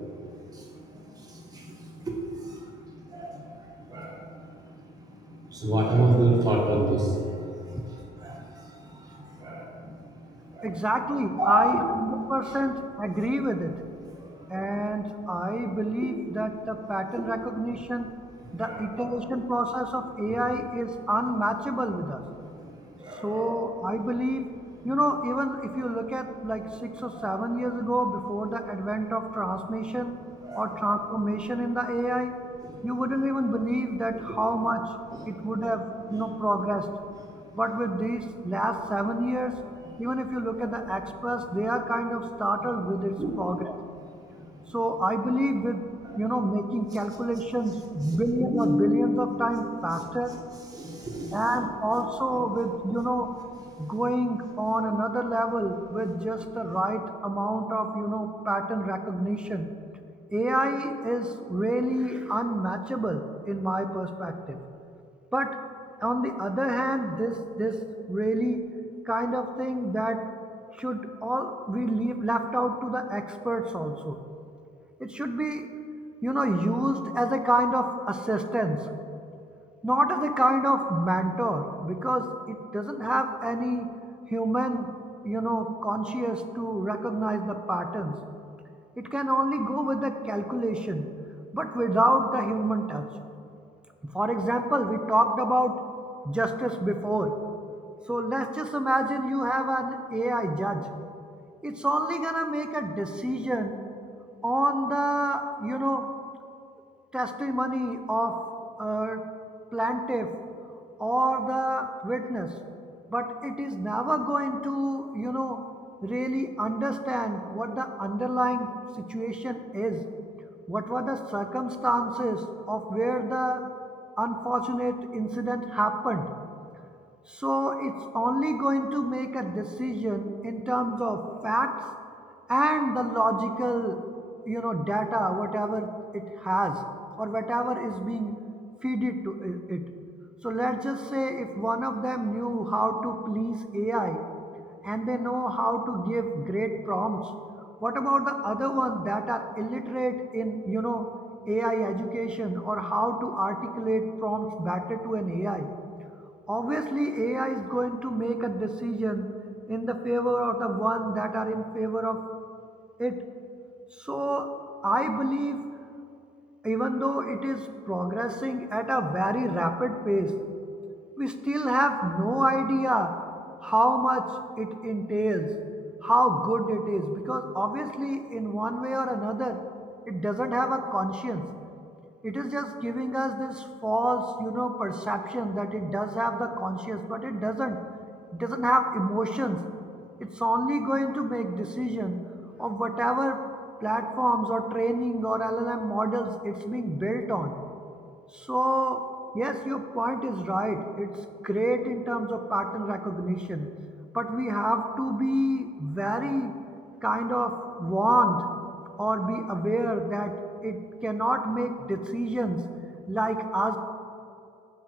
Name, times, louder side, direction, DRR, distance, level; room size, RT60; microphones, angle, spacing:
voice 1, 0.2-2.7 3.1-4.3 4.6-4.7 5.5-9.9 10.5-10.7 11.4-11.7 14.2-14.5 18.6-19.1 22.6-22.7 23.0-23.5 27.1-27.3 30.4-30.6 34.1-34.2 35.1-35.2 36.1-36.2 39.4-39.5 43.2-43.3 50.0-50.1 50.7-51.4, right 2 dB, 20° right, -1 dB, 1.0 m, -29 dB
voice 2, 10.6-13.7 14.5-18.1 18.5-22.2 23.2-24.4 24.8-30.1 30.5-32.3 32.8-34.8 35.3-35.8 36.1-36.9 37.5-39.5 40.0-43.8 44.7-45.8 46.1-50.3 51.3-53.3 53.8-59.7 60.3-64.6 65.3-65.5 66.0-67.8 68.1-68.6 69.1-70.2 70.7-74.2 75.0-75.7 76.2-78.8 79.8-83.9 84.3-84.9 85.2-88.2 89.0-91.1 91.5-93.0 94.1-95.8 96.2-97.3 98.1-100.8 101.6-103.8 104.4-106.1 107.1-108.3 108.8-109.2 109.7-110.3 111.0-112.5 113.1-115.6 116.0-118.7 119.0-120.0 120.7-123.6 124.2-126.3 127.3-131.7 132.5-134.0 134.5-136.8 137.2-138.4 138.8-139.8 140.4-144.2 144.8-147.3 147.8-151.1 151.4-155.7 156.5-159.3 159.7-162.2 163.0-163.1 164.0-164.5 164.8-165.6 166.6-170.3 171.2-173.1 173.6-174.2 174.6-175.5 176.0-179.6 180.1-181.4 182.2-187.8 188.3-189.6 190.2-192.2 192.6-193.4 193.8-197.5 198.3-199.0 199.3-201.1 201.4-203.7 204.1-206.5 207.0-207.5 207.8-208.4 209.0-210.3 210.6-210.8 211.0-212.6 213.1-213.8, right 1 dB, 5° right, 6 dB, 0.4 m, -28 dB
6.1 x 3.6 x 4.4 m, 2.5 s
cardioid pair, 110°, 17 cm